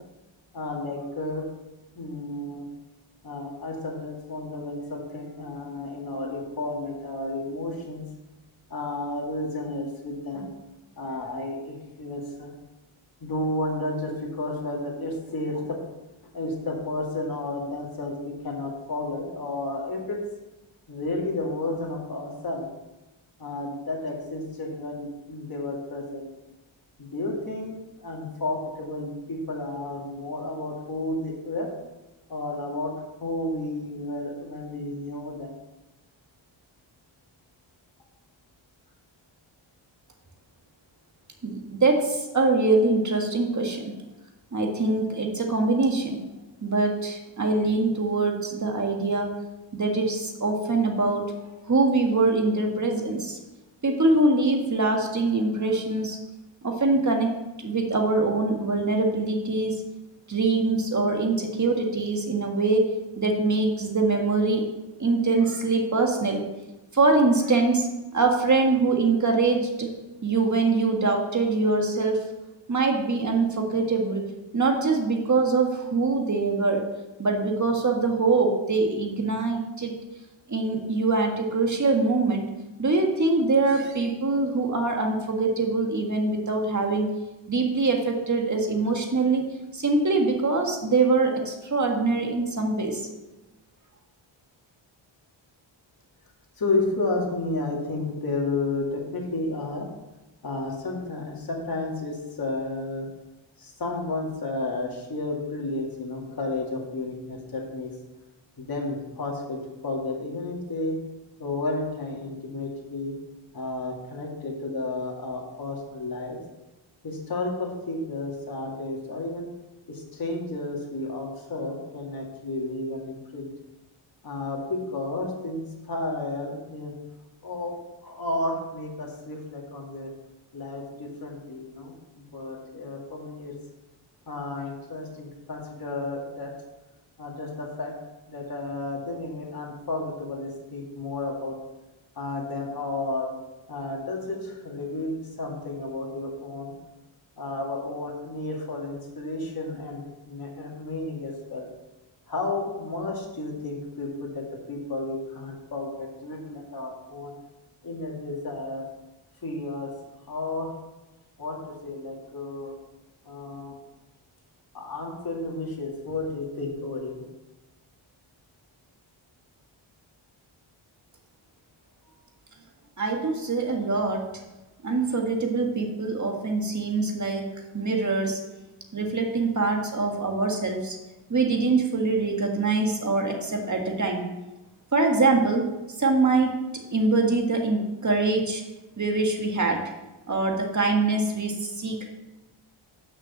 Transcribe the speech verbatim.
uh, like uh, mm, uh, I sometimes wonder when something uh, in our environment, our emotions uh, resonates with them. Uh, I even do wonder just because whether it saves the is the person or themselves we cannot forget, or if it's really the version of ourselves uh, that existed when they were present. Do you think unforgettable people are more about who they were or about who we were when we knew them? That's a really interesting question. I think it's a combination, but I lean towards the idea that it's often about who we were in their presence. People who leave lasting impressions often connect with our own vulnerabilities, dreams, or insecurities in a way that makes the memory intensely personal. For instance, a friend who encouraged you when you doubted yourself might be unforgettable, not just because of who they were, but because of the hope they ignited in you at a crucial moment. Do you think there are people who are unforgettable even without having deeply affected us emotionally, simply because they were extraordinary in some ways? So if you ask me, I think there definitely are. Uh, sometimes, sometimes it's uh, someone's uh, sheer brilliance, you know, courage of uniqueness that makes them impossible to forget, even if they weren't uh, intimately uh, connected to the uh, personal lives. Historical figures, artists, or even strangers we observe can actually leave an imprint uh, because they inspire uh, or, or make us reflect on their lives differently, you know. But uh, for me, it's uh, interesting to consider that uh, just the fact that uh, they remain unforgettable speak more about uh, them, or uh, does it reveal something about your own uh, our own need for inspiration and, and meaning as well? How much do you think people that the people we can't forget reflect our own inner desires, fears, or what to say, like uh, uh, unfulfilled wishes? What do you think over here? I do say a lot. Unforgettable people often seems like mirrors reflecting parts of ourselves we didn't fully recognize or accept at the time. For example, some might embody the in- courage we wish we had or the kindness we seek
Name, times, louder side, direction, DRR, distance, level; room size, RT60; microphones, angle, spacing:
voice 1, 0.5-1.4 1.9-2.7 3.2-8.1 8.7-10.5 11.0-12.5 13.2-15.8 16.2-20.2 20.9-22.6 23.4-26.3 27.0-31.7 32.3-32.9 33.2-35.5 96.6-99.9 100.4-103.1 103.6-107.9 108.6-111.0 111.4-113.1 113.5-116.4 117.0-119.5 119.9-123.5 124.2-126.9 127.4-127.8 128.0-130.1 130.5-133.5 134.3-136.5 137.2-137.9 138.3-141.5 142.2-143.3 143.7-146.7 147.4-151.7 152.3-157.3 157.8-158.8 159.4-159.9 160.3-160.7 161.4-162.7 163.2-163.8 164.7-167.2, left 2 dB, 45° left, -1 dB, 2.2 m, -32 dB
voice 2, 41.4-43.8 44.5-46.2 46.6-49.3 49.7-51.3 51.7-53.4 53.8-56.2 56.6-57.3 57.6-59.8 60.3-62.9 63.2-64.6 65.0-66.5 66.9-67.9 68.1-69.9 70.2-72.2 72.7-74.2 74.5-76.8 77.2-79.9 80.5-82.4 82.8-87.1 87.5-89.4 89.7-93.1 173.0-174.2 174.8-177.5 177.7-178.4 178.9-181.0 181.3-184.2 184.9-185.7 186.0-186.5 186.9-188.6 189.0-189.8 190.3-192.1, right 3 dB, 35° right, 2 dB, 1.7 m, -23 dB
6.2 x 6.1 x 7.1 m, 1.0 s
wide cardioid pair, 100°, 49 cm